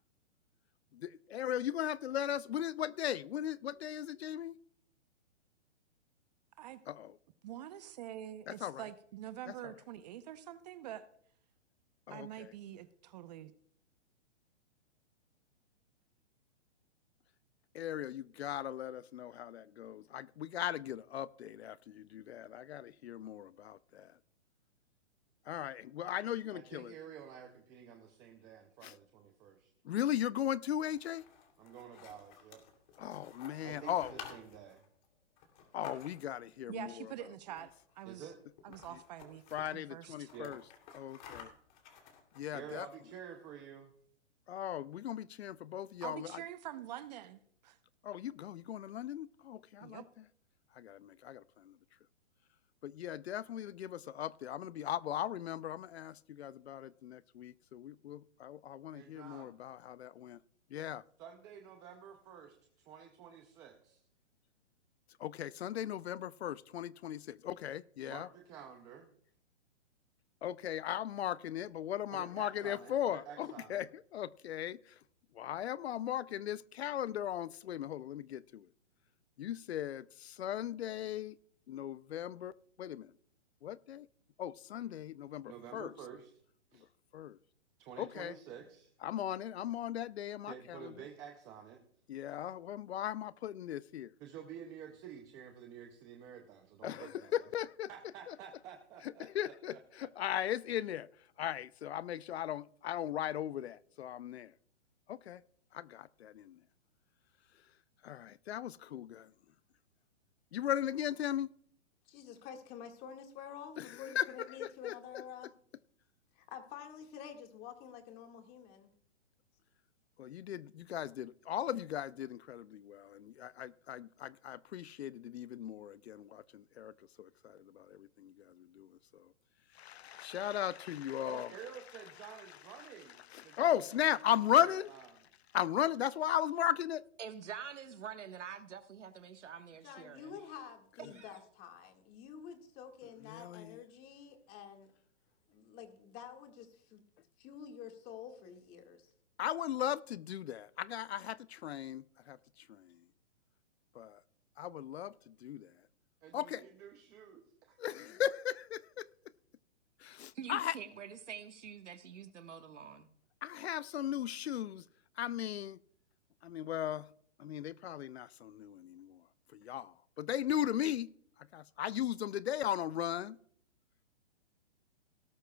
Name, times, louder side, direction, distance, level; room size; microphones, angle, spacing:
voice 1, 0.9-4.6 6.9-7.2 8.5-8.9 9.5-9.7 12.1-12.5 17.7-24.1 25.5-26.9 28.8-28.9 29.8-31.2 33.0-34.2 35.7-37.1 39.5-40.6 40.9-41.5 42.4-42.9 44.5-46.4 48.0-50.2 50.7-51.8 52.8-60.4 60.7-61.0 65.2-68.3 70.4-75.0 75.3-78.7 79.4-81.4 81.7-83.1 83.6-84.1 84.4-85.9 87.1-87.4 88.0-88.3 89.0-90.9 92.1-94.1 96.8-97.9 98.3-98.4 99.0-101.1 101.4-104.5 105.1-105.4 105.7-106.6 108.0-109.3 110.5-111.5 113.8-114.3 114.6-115.2 120.2-129.3 129.7-131.5 133.3-134.9 135.5-137.0 143.2-143.8 149.4-153.0 153.9-154.2 154.6-155.7 156.3-156.6 157.8-159.1 160.0-160.8 163.4-164.8 165.2-165.8 166.4-167.1 167.4-169.2 169.5-171.1 171.5-173.4, left 11 dB, 60° left, 0.6 m, -37 dB
voice 2, 7.4-11.1 12.1-13.5 36.7-38.3 38.6-39.4 39.7-40.3 46.0-47.8 49.8-50.1, right 12 dB, 35° right, 0.7 m, -46 dB
voice 3, 26.5-29.7 31.6-32.6 33.6-34.8 38.1-38.4 40.3-40.6 42.5-44.0 58.9-59.6 61.2-64.0 68.0-69.1 72.1-73.8 85.4-86.3 86.7-86.9 87.8-88.9 90.5-91.8 94.2-97.3 97.9-99.8 131.2-134.2 134.5-135.1 156.2-157.9, right 8 dB, 10° right, 0.4 m, -51 dB
sound 1, 30.8-36.5 37.5-37.9 38.2-38.3 38.6-39.7 40.1-42.7, left 7 dB, 40° left, 2.9 m, -53 dB
voice 4, 112.1-115.5 116.3-118.9 139.8-144.9 145.5-147.0 147.4-149.1 158.0-158.2, left 8 dB, 25° left, 1.9 m, -49 dB
voice 5, 137.2-140.4 141.1-141.3 160.3-163.1, right 7 dB, 80° right, 1.4 m, -46 dB
18.5 x 12.5 x 2.3 m
hypercardioid pair, 145°, 35 cm